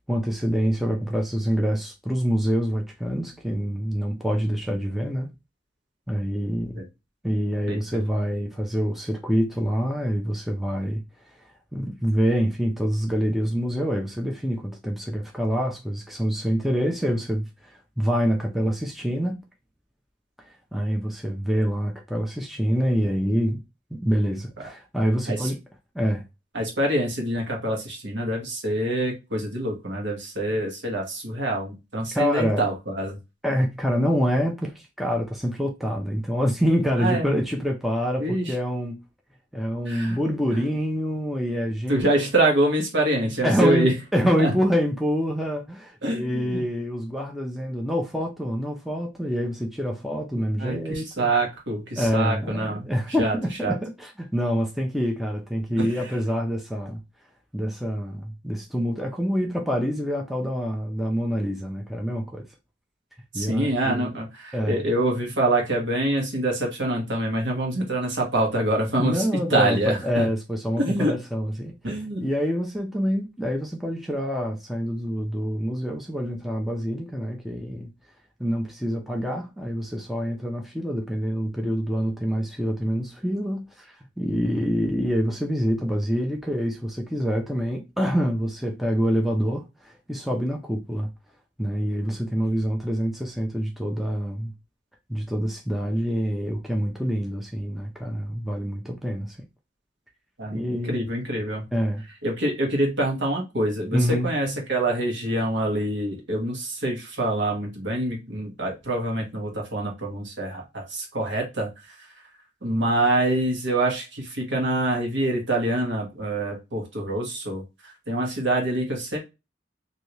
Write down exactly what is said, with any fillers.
com antecedência, vai comprar seus ingressos para os museus vaticanos, que não pode deixar de ver, né? Aí, e aí você vai fazer o circuito lá, e você vai ver, enfim, todas as galerias do museu, aí você define quanto tempo você quer ficar lá, as coisas que são do seu interesse, aí você vai na Capela Sistina, aí você vê lá a Capela Sistina, e aí, beleza. Aí você pode... É, A experiência de ir na Capela Sistina deve ser coisa de louco, né? Deve ser, sei lá, surreal, cara, transcendental quase. é, cara, não é porque, cara, tá sempre lotada. Então, assim, cara, Ah, te, é? pre- te prepara, porque é Ixi, um, é um burburinho, e é tu já gente. estragou minha experiência É se eu um, em- ir. é um empurra-empurra, e os guardas dizendo no foto, no foto, e aí você tira a foto do mesmo Ai, que jeito. saco, que saco, não. É... Chato, chato. Não, mas tem que ir, cara, tem que ir, apesar dessa, dessa, desse tumulto. É como ir para Paris e ver a tal da, da Mona Lisa, né, cara? A mesma coisa. E Sim, ah, não, aí, é, eu ouvi falar que é bem assim decepcionante também, mas não vamos entrar nessa pauta agora, vamos não, não, Itália. é, foi só uma comparação, assim. E aí você também, aí você pode tirar, saindo do, do museu, você pode entrar na Basílica, né, que aí não precisa pagar, aí você só entra na fila, dependendo do período do ano, tem mais fila, tem menos fila, e, e aí você visita a Basílica, e aí se você quiser também, você pega o elevador e sobe na cúpula, né, e aí você tem uma visão trezentos e sessenta de toda de toda a cidade, o que é muito lindo, assim, né, cara? Vale muito a pena, assim. Ah, E, incrível, incrível. é, Eu, que, eu queria te perguntar uma coisa. Você uhum, conhece aquela região ali? Eu não sei falar muito bem, me- ah, provavelmente não vou estar falando a pronúncia erra- a correta, mas eu acho que fica na Riviera Italiana, eh, Porto Rosso. Tem uma cidade ali que eu sempre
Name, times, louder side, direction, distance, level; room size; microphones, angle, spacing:
voice 1, 0.1-5.3 6.1-6.8 7.2-11.0 11.7-19.4 20.7-23.6 23.9-25.6 25.9-26.2 32.1-32.7 33.4-39.0 39.5-42.0 43.4-51.3 52.0-57.0 57.5-62.4 63.3-64.1 64.5-64.8 69.0-71.7 72.2-77.9 78.4-91.1 91.6-94.5 95.1-99.4 100.5-101.1 101.7-102.0 103.9-104.3, equal, ahead, 0.4 m, -26 dB
voice 2, 26.5-33.2 37.0-37.3 38.2-38.5 39.9-40.2 41.9-43.9 44.4-44.5 46.0-46.6 50.6-52.9 53.2-53.4 53.6-53.8 55.8-56.1 63.3-70.3 70.8-71.2 71.8-72.3 100.4-101.6 102.2-111.7 112.0-112.1 112.6-119.2, right 1 dB, 65° right, 1.2 m, -25 dB
3.2 x 2.7 x 2.8 m
head